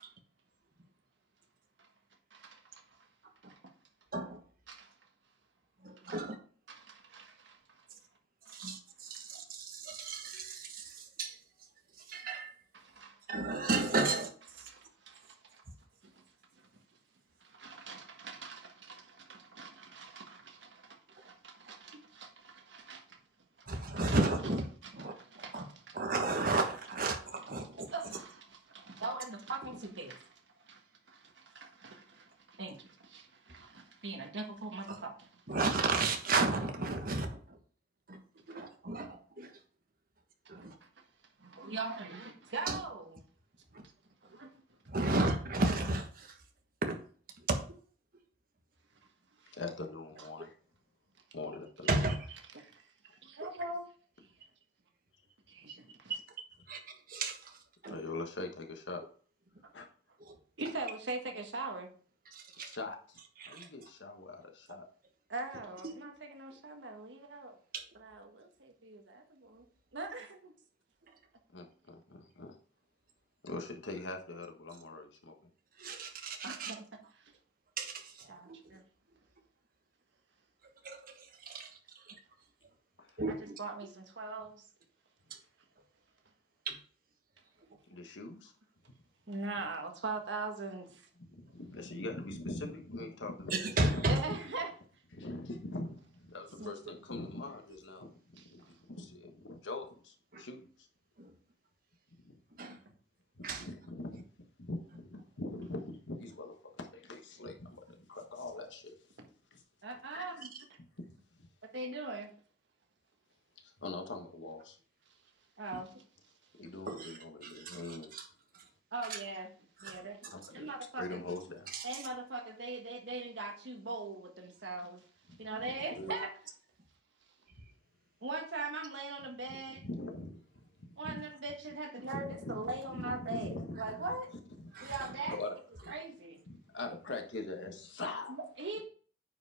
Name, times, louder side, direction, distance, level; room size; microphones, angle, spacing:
voice 1, 2.3-3.0 3.5-3.7 4.7-4.9 6.0-6.2 6.7-7.8 8.4-8.7 12.7-13.2 14.6-15.6 16.0-16.2 16.5-16.7 17.4-23.2 23.7-24.2 24.8-26.0 27.7-30.3 30.6-30.8 31.1-35.4 40.8-41.0 41.4-43.2 44.3-44.8 49.4-49.6 52.5-52.9 53.2-53.8 54.2-54.3 55.5-56.2 60.6-61.9 65.3-67.6 67.9-69.7 69.9-70.5 76.4-77.3 78.3-78.8 83.3-84.6 89.3-91.1 94.1-94.7 96.6-96.7 98.4-98.5 109.2-109.3 109.8-110.5 111.6-112.3 115.6-116.0 118.9-119.5 119.8-120.2 120.5-121.3 121.8-125.1 125.4-126.3 128.2-129.8 131.0-134.3 134.8-135.4 135.9-136.4 138.3-138.8, right 3 dB, 80° right, 1.5 m, -42 dB
voice 2, 5.8-6.4 8.5-11.4 12.1-12.5 13.3-14.3 23.7-24.6 24.9-25.1 25.5-25.6 25.9-27.9 34.9-35.0 35.5-37.6 38.1-38.2 38.5-39.5 40.5-40.7 42.7-42.8 43.7-43.8 44.9-46.3 46.8-47.0 47.5-47.6 51.9-52.2 53.4-53.5 56.1-56.2 56.7-56.8 57.1-57.6 57.8-58.0 60.2-60.4 62.3-62.8 63.4-63.7 65.8-65.9 67.7-67.8 75.8-76.7 77.8-78.6 80.8-81.6 83.2-83.5 86.7-86.8 93.5-94.2 100.3-100.4 101.2-101.3 102.5-102.8 103.4-103.7 116.9-117.8 118.1-118.2 119.1-119.2 119.8-119.9 120.2-120.3 121.7-121.8 134.7-134.9, right 2 dB, 50° right, 1.4 m, -33 dB
voice 3, 49.5-50.5 51.3-52.1 57.9-59.0 59.7-59.9 62.6-63.2 63.5-64.9 71.5-72.6 73.4-75.3 83.0-83.2 87.9-88.5 91.2-94.4 95.1-100.9 102.2-102.4 103.3-109.0 109.5-109.6 110.1-110.4 111.0-111.5 113.6-114.8 116.6-118.1 120.3-120.7 121.0-121.7 125.7-126.1 129.8-131.2 132.1-132.5 132.9-134.0 134.8-134.9 135.3-135.6 136.5-138.4, left 2 dB, 85° left, 1.4 m, -43 dB
9.0 x 5.2 x 3.6 m
head